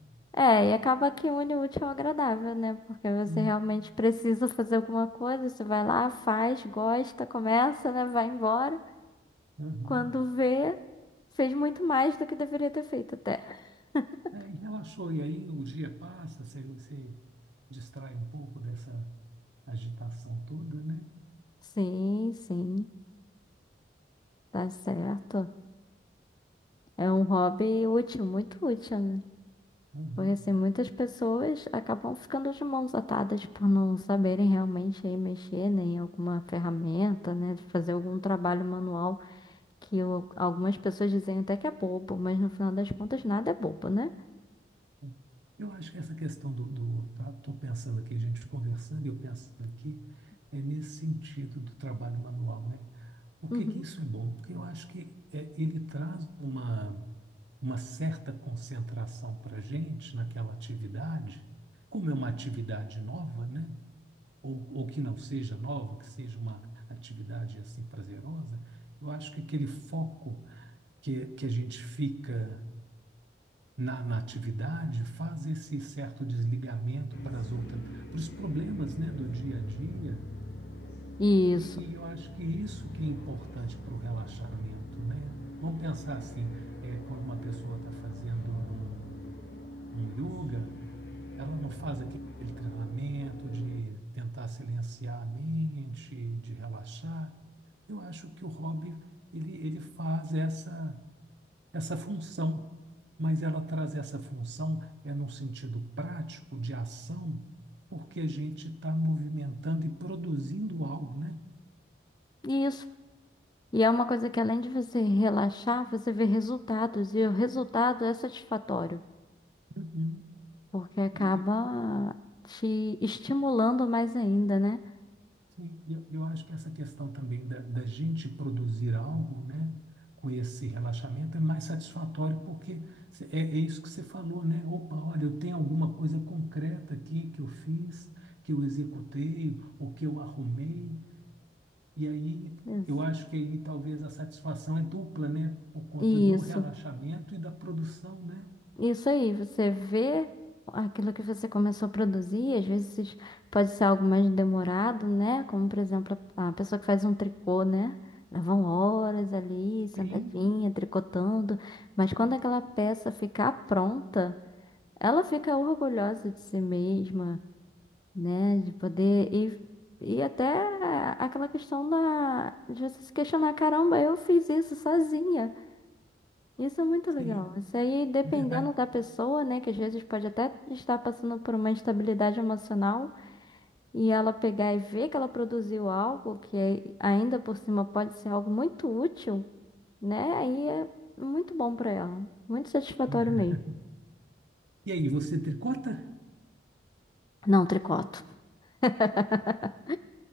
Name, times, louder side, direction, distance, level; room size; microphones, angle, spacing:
voice 1, 0.4-8.8 9.9-10.8 11.4-13.6 13.9-14.1 21.8-22.9 24.5-25.5 27.0-29.2 30.2-39.3 39.9-44.1 53.5-53.8 81.2-81.6 112.4-112.8 113.7-119.0 120.7-122.1 122.5-124.8 142.7-142.9 146.0-146.6 148.8-150.3 150.7-158.0 158.3-164.3 165.0-167.4 168.1-169.6 170.0-175.6 176.6-183.3 183.9-189.5 190.0-190.9 191.2-193.6 197.4-198.2 198.8-200.0, left 2 dB, 25° left, 0.4 m, -28 dB
voice 2, 3.3-3.6 9.6-10.1 14.3-17.2 17.7-19.1 19.7-21.2 29.9-30.4 45.0-45.1 45.6-50.1 50.5-57.1 57.6-61.4 61.9-63.8 64.4-70.7 71.0-72.6 73.8-80.3 81.5-89.2 89.9-90.8 91.4-97.4 97.9-101.1 101.7-102.7 103.2-107.5 107.9-111.5 119.8-120.3 121.1-121.4 125.6-129.8 130.2-141.1 142.0-148.5 160.0-160.3 177.2-177.5 178.2-178.8 193.1-193.8 194.9-196.1, right 1 dB, 80° right, 1.0 m, -35 dB
sound 1, 77.1-93.8, left 1 dB, 60° left, 1.6 m, -43 dB
22.0 x 12.5 x 4.5 m
head